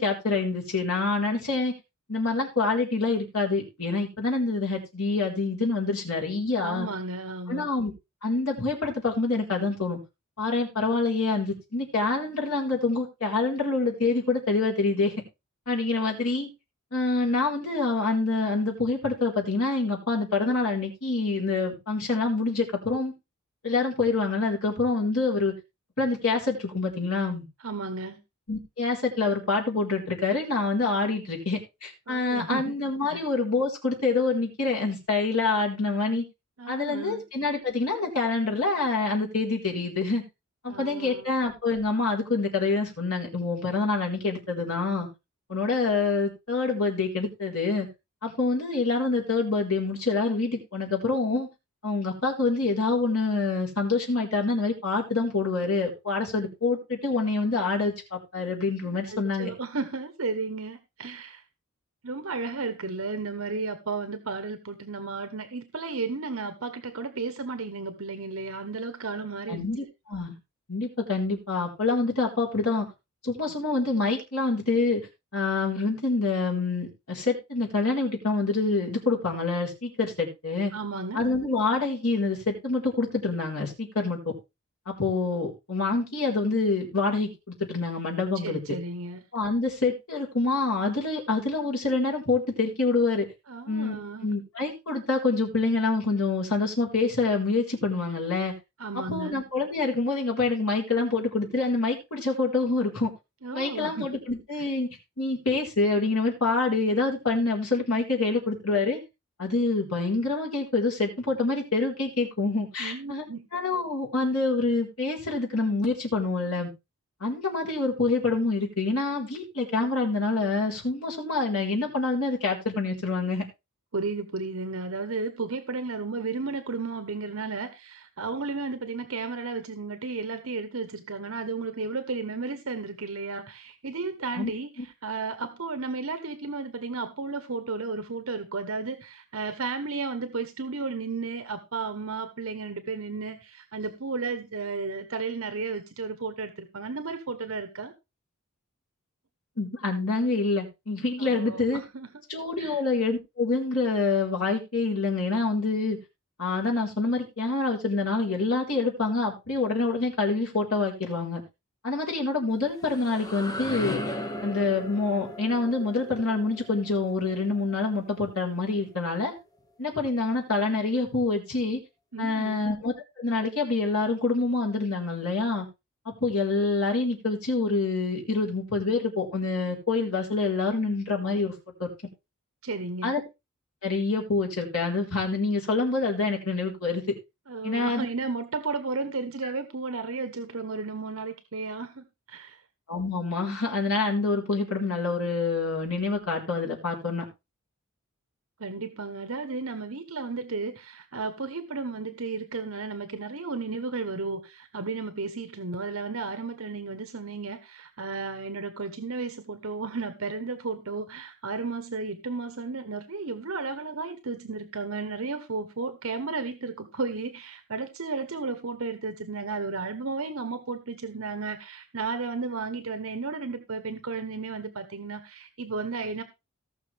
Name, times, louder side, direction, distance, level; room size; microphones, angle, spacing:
voice 1, 0.0-1.7 2.1-6.9 7.5-7.9 8.2-10.0 10.4-15.1 15.7-16.5 16.9-23.1 23.6-25.5 26.0-27.5 28.5-36.2 36.7-40.2 40.6-45.1 45.5-47.9 48.2-51.5 51.8-59.5 69.5-70.3 70.7-72.9 73.2-75.0 75.3-80.7 81.1-84.3 84.9-88.6 89.3-93.3 93.7-98.5 98.9-103.1 103.5-104.9 105.2-109.0 109.4-113.2 113.5-116.7 117.2-123.5 134.4-134.5 149.6-151.8 152.3-156.0 156.4-161.4 161.8-164.0 164.4-169.3 169.8-171.8 172.2-175.7 176.1-181.5 181.8-181.9 183.0-183.2 183.8-187.1 187.6-188.1 192.9-197.3, left 3 dB, 90° left, 4.2 m, -26 dB
voice 2, 6.6-7.7 27.6-28.2 32.1-32.8 33.1-33.2 36.6-37.2 40.7-41.3 59.0-61.4 62.0-69.7 80.7-81.2 88.4-89.2 93.5-94.3 98.8-99.4 103.4-104.1 104.6-104.7 112.8-113.4 123.9-147.9 151.2-152.1 152.6-152.8 172.1-172.6 182.6-183.2 187.5-192.6 198.6-226.2, right 4 dB, 75° right, 1.1 m, -33 dB
sound 1, 162.5-168.3, left 1 dB, 15° left, 1.0 m, -37 dB
18.5 x 6.2 x 3.4 m
head